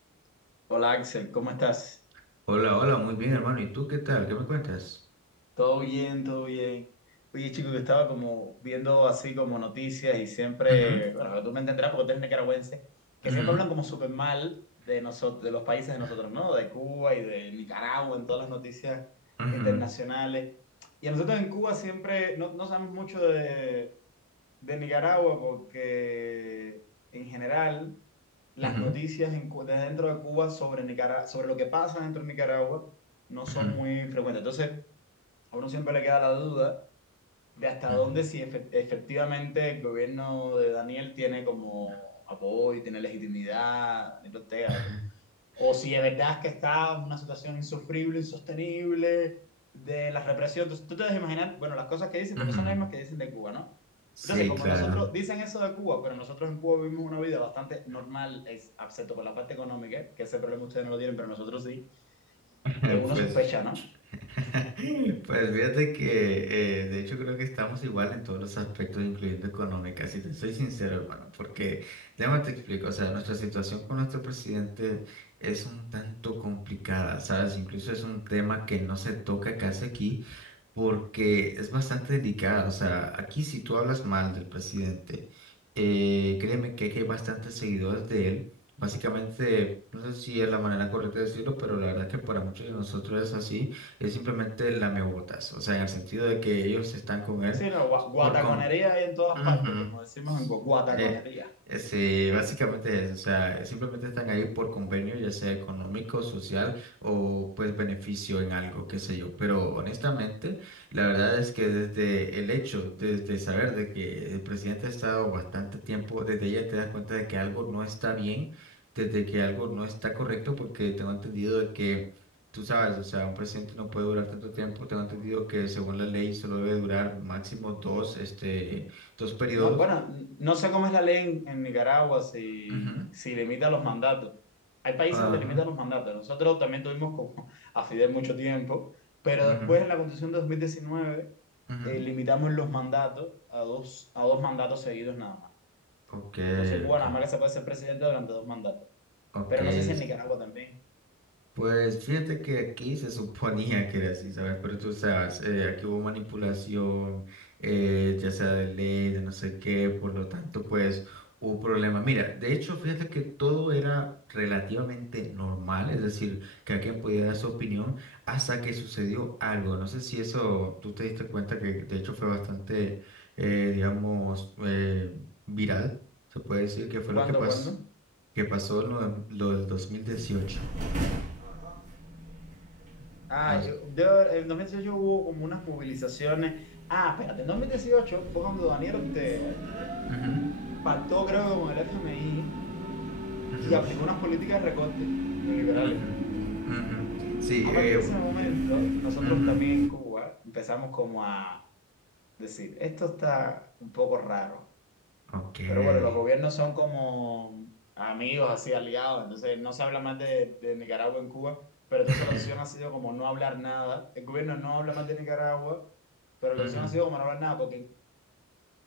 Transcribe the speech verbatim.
Hola Axel, ¿cómo estás? Hola, hola, muy bien, hermano. ¿Y tú qué tal? ¿Qué me cuentas? Todo bien, todo bien. Oye, chico, que estaba como viendo así como noticias y siempre, Ujú, bueno, que tú me entenderás porque tú eres nicaragüense, que siempre hablan ujú. como súper mal de nosotros, de los países de nosotros, ¿no? De Cuba y de Nicaragua en todas las noticias Ujú. internacionales. Y a nosotros en Cuba siempre no, no sabemos mucho de, de Nicaragua porque en general las Ujú, noticias en Cu- desde dentro de Cuba sobre Nicaragua, sobre lo que pasa dentro de Nicaragua no son ujú, muy frecuentes. Entonces, a uno siempre le queda la duda de hasta ujú. dónde si efe- efectivamente el gobierno de Daniel tiene como apoyo, tiene legitimidad, Daniel Ortega, o si de verdad es que está en una situación insufrible, insostenible, de la represión. Entonces, tú te debes imaginar, bueno, las cosas que dicen, porque son las mismas Ujú. que dicen de Cuba, ¿no? Entonces, Sí, como nosotros claro. dicen eso de Cuba, pero nosotros en Cuba vivimos una vida bastante normal, es, excepto por la parte económica, que ese problema ustedes no lo tienen, pero nosotros sí, eh, uno Pues, sospecha, ¿no? pues fíjate que eh, de hecho creo que estamos igual en todos los aspectos, incluyendo económica, si te soy sincero, hermano, porque déjame te explico, o sea, nuestra situación con nuestro presidente es un tanto complicada, ¿sabes? Incluso es un tema que no se toca casi aquí porque es bastante delicado, o sea, aquí si tú hablas mal del presidente, eh, créeme que aquí hay bastantes seguidores de él. Básicamente, no sé si es la manera correcta de decirlo, pero la verdad que para muchos de nosotros es así, es simplemente lamebotas, o sea, en el sentido de que ellos están con él Sí, no, gua- por con... guataconería hay en todas partes, Ujú. como decimos en Cuba, Eh, guataconería. eh, sí, básicamente es, o sea, simplemente están ahí por convenio, ya sea económico, social o pues beneficio en algo, qué sé yo. Pero honestamente, la verdad es que desde el hecho, desde saber de que el presidente ha estado bastante tiempo, desde ella te das cuenta de que algo no está bien, desde que algo no está correcto, porque tengo entendido de que, tú sabes, o sea, un presidente no puede durar tanto tiempo, tengo entendido que según la ley solo debe durar máximo dos, este, dos No, periodos. bueno, n- no sé cómo es la ley en, en Nicaragua si, Ujú. si limita los mandatos. Hay países donde Ajá. limitan los mandatos. Nosotros también tuvimos como a Fidel mucho tiempo, pero después Ujú, en la Constitución de dos mil diecinueve eh, ujú. limitamos los mandatos a dos, a dos mandatos seguidos nada más. Ok, Entonces en Cuba ok, nada más que se puede ser presidente durante dos mandatos. ok. Pero no sé si en Nicaragua también. Pues fíjate que aquí se suponía que era así, ¿sabes? Pero tú sabes, eh, aquí hubo manipulación, eh, ya sea de ley, de no sé qué, por lo tanto, pues hubo problema. Mira, de hecho, fíjate que todo era relativamente normal, es decir, que alguien podía dar su opinión hasta que sucedió algo. No sé si eso tú te diste cuenta que de hecho fue bastante, eh, digamos, eh, viral, se puede decir que fue lo que ¿Cuándo, pasó, cuándo? que pasó lo, lo del dos mil dieciocho. Ah, yo, yo- en dos mil dieciocho hubo como unas movilizaciones. Ah, espérate, en dos mil dieciocho fue cuando Daniel Ortega Ujú, pactó, creo que con el F M I y aplicó unas políticas de recorte neoliberales. ujú, ujú. Sí, A partir de ese eh, momento, nosotros también en ujú, Cuba empezamos como a decir, esto está un poco raro. ok, Pero bueno, los gobiernos son como amigos, así aliados, entonces no se habla más de, de Nicaragua en Cuba, pero entonces la opción ha sido como no hablar nada. El gobierno no habla más de Nicaragua, pero la opción ha ujú, sido como no hablar nada, porque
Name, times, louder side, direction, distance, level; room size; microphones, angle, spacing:
voice 1, 0.7-2.0 5.6-6.8 7.3-12.7 13.2-14.5 14.9-19.0 19.5-20.5 21.0-23.9 24.6-26.8 27.1-27.9 28.6-32.8 33.3-34.8 35.5-36.7 37.6-44.8 45.6-49.3 49.7-53.7 54.2-61.8 62.9-63.8 97.6-101.4 129.6-134.3 134.8-137.3 137.6-138.8 139.2-141.3 141.8-145.4 146.6-148.8 149.5-150.7 177.1-177.8 183.3-186.6 186.9-189.6 190.8-192.6 193.6-195.1 195.4-196.0 197.6-201.6 202.4-204.6 205.7-207.7 208.0-211.6 211.9-215.8 216.4-217.9, left 2 dB, 55° left, 1.2 m, -29 dB
voice 2, 2.5-5.0 10.7-11.0 13.2-13.6 19.4-19.8 28.6-28.9 33.5-33.7 37.9-38.0 44.7-45.0 52.4-52.8 54.2-55.0 62.6-63.3 64.3-88.4 88.8-97.6 98.2-98.6 99.4-99.9 100.3-100.5 100.9-101.1 101.7-122.0 122.5-129.8 132.7-133.1 135.1-135.6 139.4-139.8 141.7-142.0 146.1-147.1 149.3-149.9 151.6-175.9 176.3-177.6 178.3-180.6 183.5-183.7 190.1-190.4 193.5-193.8 195.7-196.1 196.6-198.1 199.2-199.6 205.3-206.1 212.1-212.5 216.6-216.9, right 1 dB, 70° right, 3.2 m, -30 dB
sound 1, 180.1-199.9, equal, 35° right, 1.7 m, -33 dB
22.0 x 9.0 x 2.6 m
head